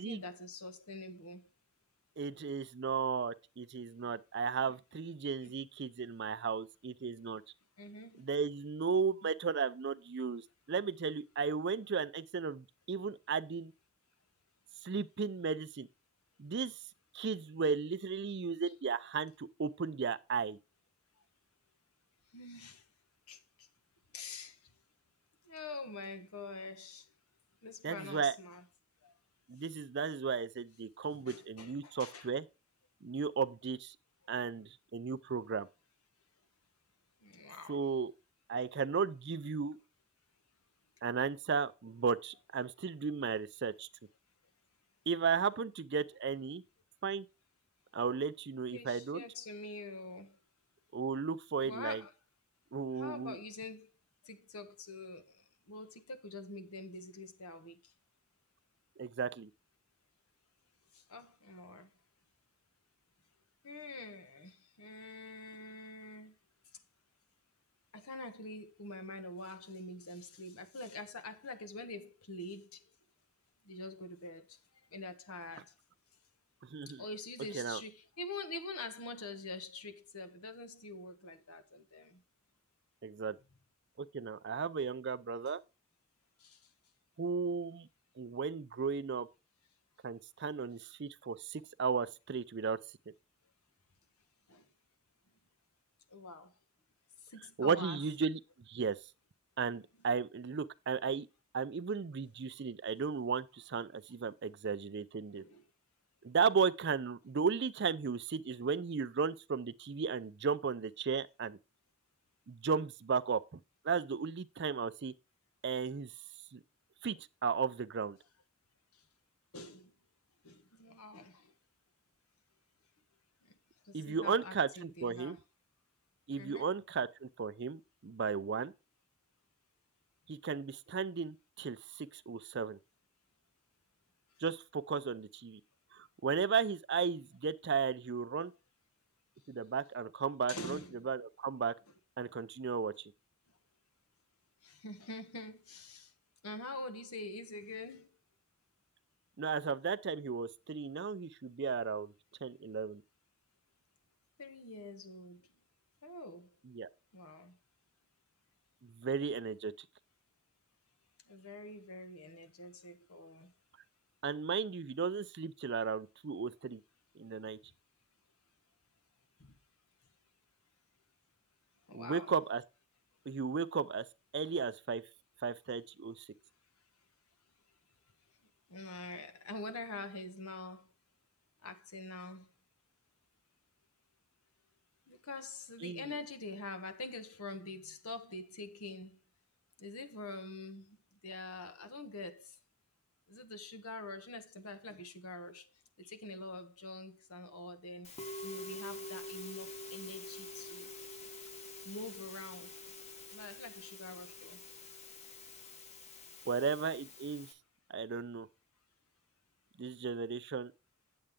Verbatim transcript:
that is sustainable. It is not. It is not. I have three Gen Z kids in my house. It is not. There is no method I've not used. Let me tell you, I went to an extent of even adding sleeping medicine. These kids were literally using their hand to open their eye. Oh my gosh. These people That are is not why smart. this is that is why I said they come with a new software, new updates, and a new program. Wow. So I cannot give you an answer, but I'm still doing my research too. If I happen to get any, fine, I'll let you know. If Please I share don't, to me. Oh. we'll look for it like Well, how we'll, about using TikTok to, well, TikTok will just make them basically stay awake. exactly. Oh, more. Hmm. Hmm. I can't actually put my mind on what actually makes them sleep. I feel like I, I feel like it's when they've played, they just go to bed when they're tired. Or you use a Okay, now strict, even even as much as you're strict self, it doesn't still work like that on them. exactly. Okay, now I have a younger brother who, when growing up, can stand on his feet for six hours straight without sitting. Wow, six What he hours. usually yes, and I look, I, I I'm even reducing it. I don't want to sound as if I'm exaggerating this. That boy can. The only time he will sit is when he runs from the T V and jump on the chair and jumps back up. That's the only time I'll say, and his feet are off the ground. Wow, to If see you how on cartoon active they for are. him, if you on cartoon for him by one, he can be standing till six or seven. Just focus on the T V. Whenever his eyes get tired, he will run to the back and come back, run to the back and come back, and continue watching. And how old do you say he is again? Now, as of that time, he was three. Now he should be around ten, eleven. Three years old. Oh, Yeah, wow. very energetic. Very, very energetic. Oh, And mind you, he doesn't sleep till around two or three in the night. Wake wow. up as he wake up as early as five five thirty or six. No, I wonder how he's now acting now. Because the He energy they have, I think it's from the stuff they take in. Is it from their, I don't get. Is it the sugar rush? You know, sometimes I feel like a sugar rush. They're taking a lot of junks and all, then, you know, they have that enough energy to move around. But I feel like a sugar rush though. whatever it is, I don't know. This generation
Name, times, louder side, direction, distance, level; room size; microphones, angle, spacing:
voice 1, 0.0-1.5 4.6-4.7 5.4-5.5 7.8-8.3 22.3-22.8 23.3-23.7 24.1-24.6 25.4-27.1 27.6-28.6 29.0-29.1 31.1-32.3 37.2-37.8 48.7-50.4 51.6-52.1 52.9-53.9 54.2-55.4 55.7-57.8 60.9-61.9 63.6-66.3 67.9-72.8 73.6-74.6 74.9-75.7 77.0-82.2 86.4-86.6 94.5-94.6 96.1-96.5 97.2-98.0 105.3-105.6 119.5-119.9 120.4-121.5 123.8-125.4 126.4-126.7 140.5-141.1 144.6-146.1 146.4-148.1 154.4-155.4 156.0-156.5 157.1-157.5 161.3-163.5 169.4-169.5 171.9-172.3 178.7-180.9 181.6-182.5 185.1-189.2 189.8-191.0 191.2-192.6 193.3-195.6 196.0-198.1 198.4-200.9 201.8-202.7 203.3-204.6, left 2 dB, 85° left, 1.3 m, -46 dB
voice 2, 2.2-7.4 8.2-13.7 14.8-15.9 16.4-16.7 17.1-20.6 27.8-28.3 29.5-32.5 33.0-33.9 34.3-35.7 37.7-38.1 38.5-39.8 41.0-43.9 45.1-46.6 47.0-47.3 47.9-49.2 50.9-52.0 52.7-53.4 59.0-59.5 76.6-77.0 77.5-77.8 83.0-83.4 84.0-85.6 87.2-87.9 88.2-89.3 90.0-92.8 97.6-98.4 98.7-99.0 99.6-101.3 101.5-105.4 106.2-111.6 112.5-113.6 113.8-115.1 115.6-116.1 116.5-116.6 117.0-118.2 123.9-125.4 126.3-128.7 130.3-132.8 134.4-135.6 135.9-138.5 139.5-141.7 142.2-142.9 149.4-152.1 152.4-153.0 156.7-156.9 158.8-159.7 164.2-166.8 167.2-167.6 171.9-172.6 173.3-174.0 174.3-175.0 175.4-176.3 185.8-186.1 206.5-207.5 207.9-208.5 209.8-210.7, right 5 dB, 50° right, 0.5 m, -35 dB
Musical instrument, 198.0-207.5, left 1 dB, 30° left, 1.1 m, -47 dB
8.8 x 7.8 x 3.6 m
head